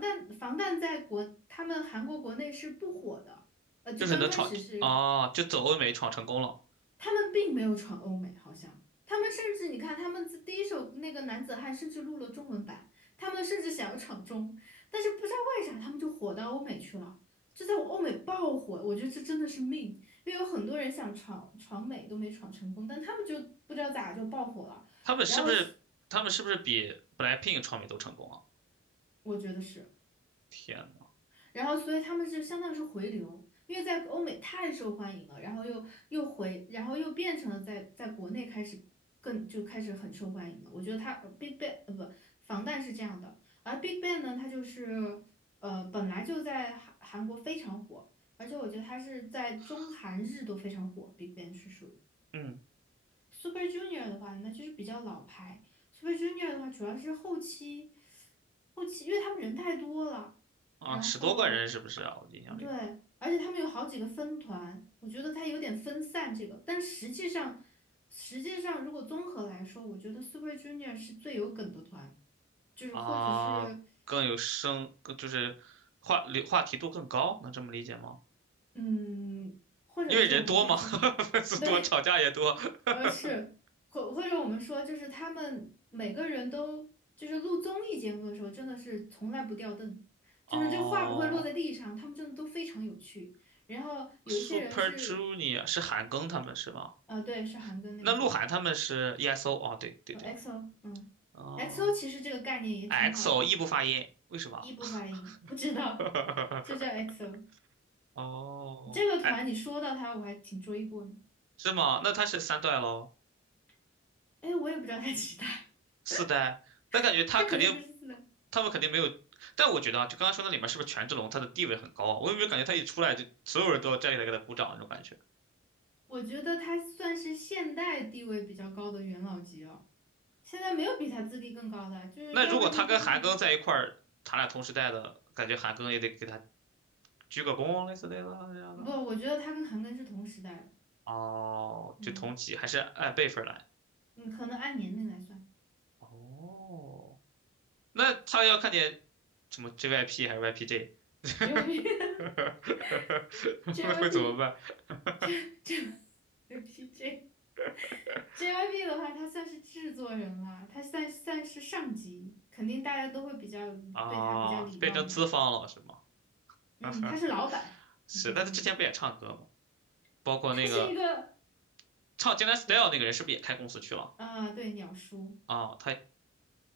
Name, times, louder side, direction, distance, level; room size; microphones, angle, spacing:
voice 1, 0.0-3.4 3.8-4.9 7.0-8.8 9.1-17.2 17.6-25.6 29.2-29.9 31.3-33.4 33.7-38.8 39.2-43.3 43.6-45.2 45.6-48.0 48.4-52.0 53.3-55.6 56.0-58.2 58.8-60.3 60.9-61.6 62.5-67.6 68.1-72.1 72.8-73.8 78.7-79.6 79.9-80.9 81.5-81.9 82.9-83.5 83.9-86.9 87.2-90.0 90.5-93.3 93.7-95.2 97.1-98.4 100.1-101.1 101.6-103.4 104.6-106.0 106.7-107.5 108.9-111.2 114.4-115.7 116.1-116.3 116.9-117.1 117.3-118.3 126.1-129.8 130.4-133.3 138.8-140.7 142.0-142.3 144.2-145.4 151.4-152.2 152.8-153.1 153.3-153.4 153.7-154.3 155.2-156.0 156.5-157.2 157.8-158.0 158.4-165.2 166.8-167.8 168.1-168.7 170.5-171.2 174.2-175.4, left 1 dB, 10° left, 0.7 m, -37 dB
voice 2, 4.0-4.5 4.8-6.5 25.1-25.6 26.1-28.3 30.5-30.8 52.3-52.6 60.8-62.5 72.9-73.7 74.1-75.5 76.0-78.2 80.1-82.9 90.5-91.4 94.3-96.9 98.0-100.3 101.3-101.8 102.9-105.0 106.0-106.8 108.2-109.0 109.2-109.3 111.6-113.1 116.1-116.5 116.9-117.7 118.5-119.1 119.4-125.0 132.3-133.9 134.3-136.4 137.3-138.9 141.1-143.6 146.1-147.0 147.9-148.9 149.6-150.8 151.2-151.5 152.2-154.5 157.6-157.7 158.1-158.5 163.9-165.7 166.8-167.1 168.1-169.4 170.3-170.9 172.2-174.1 175.5-175.9, right 7 dB, 70° right, 0.3 m, -31 dB
3.2 x 2.2 x 2.6 m
head